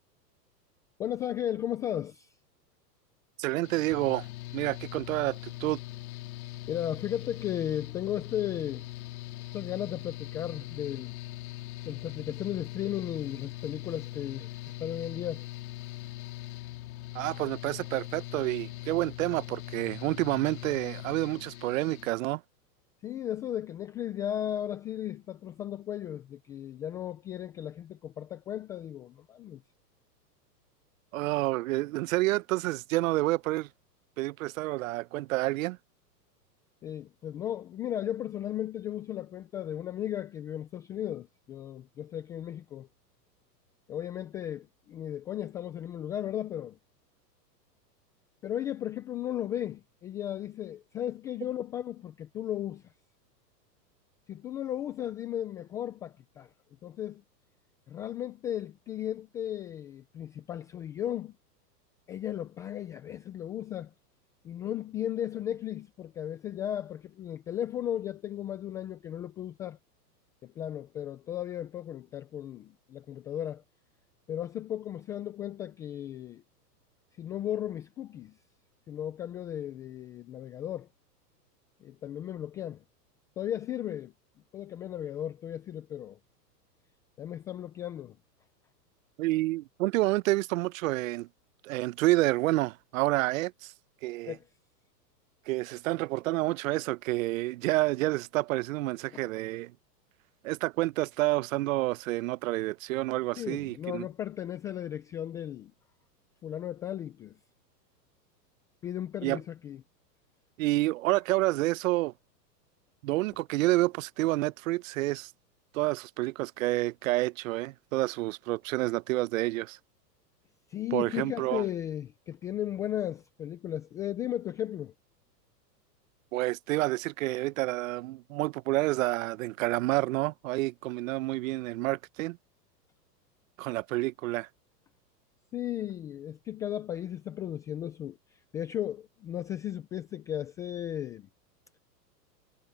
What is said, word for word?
Buenas Ángel, ¿cómo estás? Excelente, Diego. Mira, aquí con toda la actitud. Mira, fíjate que tengo este, estas ganas de platicar del- de las aplicaciones de streaming y las películas que están hoy en día. Ah, pues me parece perfecto y qué buen tema porque últimamente ha habido muchas polémicas, ¿no? Sí, de eso de que Netflix ya ahora sí está trozando cuellos, de que ya no quieren que la gente comparta cuenta, digo, no mames. Oh, eh, ¿en serio? Entonces ya no le voy a poder pedir prestado la cuenta a alguien. Eh, pues no, mira, yo personalmente yo uso la cuenta de una amiga que vive en Estados Unidos, yo, yo estoy aquí en México. Obviamente ni de coña estamos en el mismo lugar, ¿verdad? Pero Pero ella, por ejemplo, no lo ve. Ella dice, ¿sabes qué? Yo lo pago porque tú lo usas. Si tú no lo usas, dime mejor para quitar. Entonces, realmente el cliente principal soy yo. Ella lo paga y a veces lo usa. Y no entiende eso Netflix, porque a veces ya, por ejemplo, en el teléfono ya tengo más de un año que no lo puedo usar de plano, pero todavía me puedo conectar con la computadora. Pero hace poco me estoy dando cuenta que si no borro mis cookies, si no cambio de, de navegador, eh, también me bloquean. Todavía sirve, puedo cambiar de navegador, todavía sirve, pero ya me están bloqueando. Y últimamente he visto mucho en, en Twitter, bueno, ahora X, Ex. que, que se están reportando mucho eso, que ya, ya les está apareciendo un mensaje de esta cuenta está usándose en otra dirección o algo Sí, así y no, que no pertenece a la dirección del fulano de tal y pues pide un y, a- permiso aquí. y ahora que hablas de eso. Lo único que yo le veo positivo a Netflix es todas sus películas que, que ha hecho, ¿eh? Todas sus producciones nativas de ellos. Sí, Por ejemplo, fíjate que tienen buenas películas. Eh, dime tu ejemplo. pues te iba a decir que ahorita la muy popular es la de Encalamar, ¿no? Ahí combinado muy bien el marketing con la película. Sí, es que cada país está produciendo su... De hecho, no sé si supiste que hace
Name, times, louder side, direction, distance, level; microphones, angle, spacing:
voice 1, 1.0-2.3 6.7-8.9 9.5-11.2 11.9-14.5 14.8-15.5 23.0-29.6 36.8-42.9 43.9-46.8 48.4-52.8 54.3-56.5 56.8-57.2 57.9-61.3 62.1-63.9 64.4-69.8 70.4-73.6 74.3-76.4 77.2-78.4 78.9-80.9 81.8-82.8 83.4-84.1 84.5-86.2 87.2-88.2 94.3-94.4 99.1-99.2 103.3-105.7 106.4-107.4 108.8-109.8 120.7-124.9 135.5-141.3, left 11 dB, 10° left, 0.3 m, -35 dB
voice 2, 3.4-4.3 4.5-5.8 17.1-22.4 31.1-33.7 34.2-35.8 89.2-91.3 91.6-93.7 94.0-94.3 95.5-99.7 100.4-104.0 109.2-109.4 110.6-112.1 113.0-115.3 115.7-119.8 120.9-121.6 126.3-132.4 133.6-134.5, right 18 dB, 50° right, 1.0 m, -29 dB
Mechanical fan, 3.6-22.1, left 15 dB, 55° left, 3.1 m, -41 dB
hypercardioid pair, 120°, 50 cm